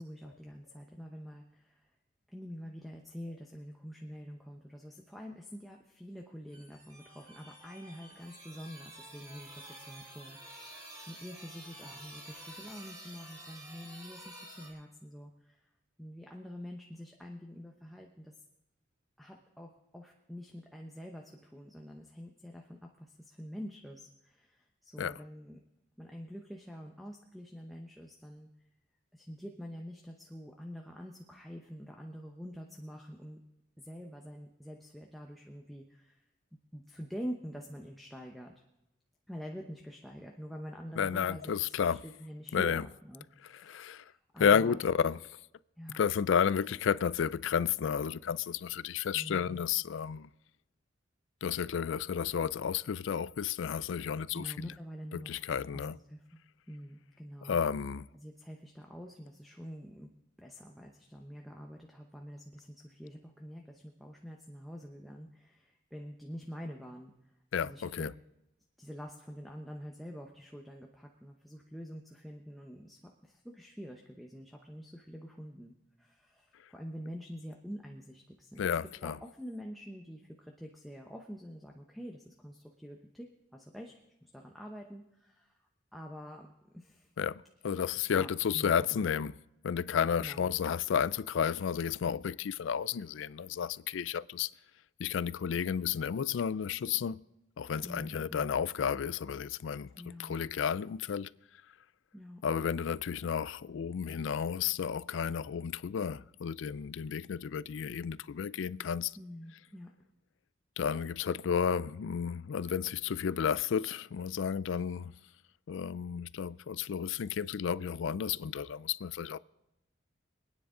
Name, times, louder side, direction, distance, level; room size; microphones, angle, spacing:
voice 1, 0.0-1.9 2.3-15.7 16.0-18.3 19.2-25.6 26.0-28.5 29.1-33.4 33.8-36.3 36.7-38.6 39.3-44.7 45.8-46.0 49.1-49.6 54.3-55.4 55.7-56.2 56.7-57.6 58.1-60.1 60.4-67.2 67.6-68.1 68.8-83.9 84.2-85.6 85.9-87.1 87.6-87.8 88.1-89.1 90.2-90.5 97.8-98.5 100.0-100.5 102.1-102.4 109.2-109.9, equal, ahead, 0.8 m, -46 dB
sound 1, 6.5-14.7, right 1 dB, 20° right, 4.5 m, -50 dB
voice 2, 41.0-42.0 42.5-42.9 43.5-44.1 44.4-45.2 45.9-50.3 51.4-54.7 55.1-56.0 57.5-58.1 67.5-68.1 78.6-79.2 87.2-89.3 89.6-94.5 95.0-97.2 97.6-101.3 102.4-109.2 110.8-115.1 115.7-119.4, left 7 dB, 80° left, 0.4 m, -32 dB
25.0 x 9.7 x 3.8 m
head